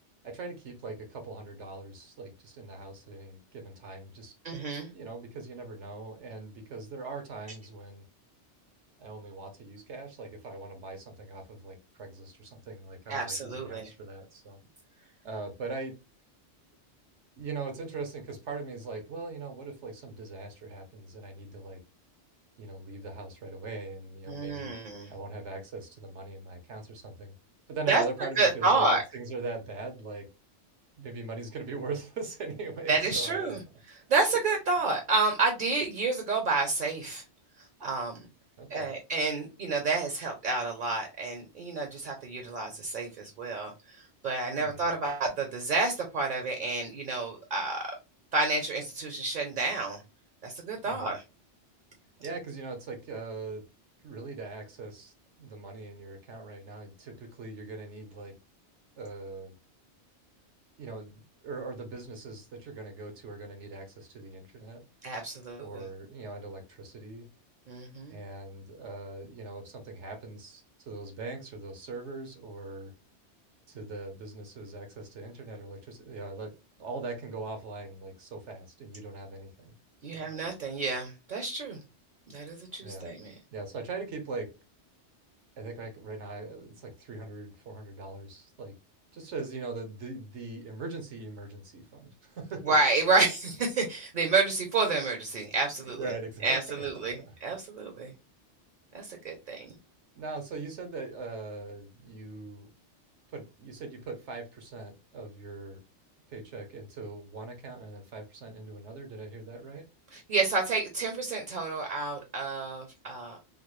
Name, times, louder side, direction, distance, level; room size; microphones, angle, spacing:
voice 1, 0.2-4.3 4.9-8.0 9.0-14.6 15.0-16.0 17.4-21.8 22.6-24.7 25.1-27.3 27.7-28.9 29.1-30.3 31.0-33.6 38.6-38.9 44.6-44.8 50.8-51.1 52.2-53.6 54.0-58.4 59.0-59.5 60.8-64.9 65.6-67.3 68.1-72.9 73.7-76.5 76.8-79.7 80.0-80.3 82.8-83.1 83.5-84.5 85.6-88.7 89.1-92.7 95.8-96.8 97.2-97.3 99.6-99.8 100.1-102.7 103.3-105.8 106.3-109.8, right 3 dB, 80° right, 1.2 m, -41 dB
voice 2, 4.4-4.9 13.1-13.9 24.3-25.1 27.9-28.0 28.4-29.0 32.9-33.6 33.9-37.2 37.6-38.3 38.7-47.8 48.3-50.0 50.4-51.2 65.0-65.8 67.7-68.2 80.0-81.8 82.3-83.3 92.7-96.1 96.4-98.1 98.9-99.7 110.1-113.4, right 3 dB, 50° right, 0.7 m, -29 dB
3.6 x 2.1 x 3.1 m
omnidirectional pair, 1.2 m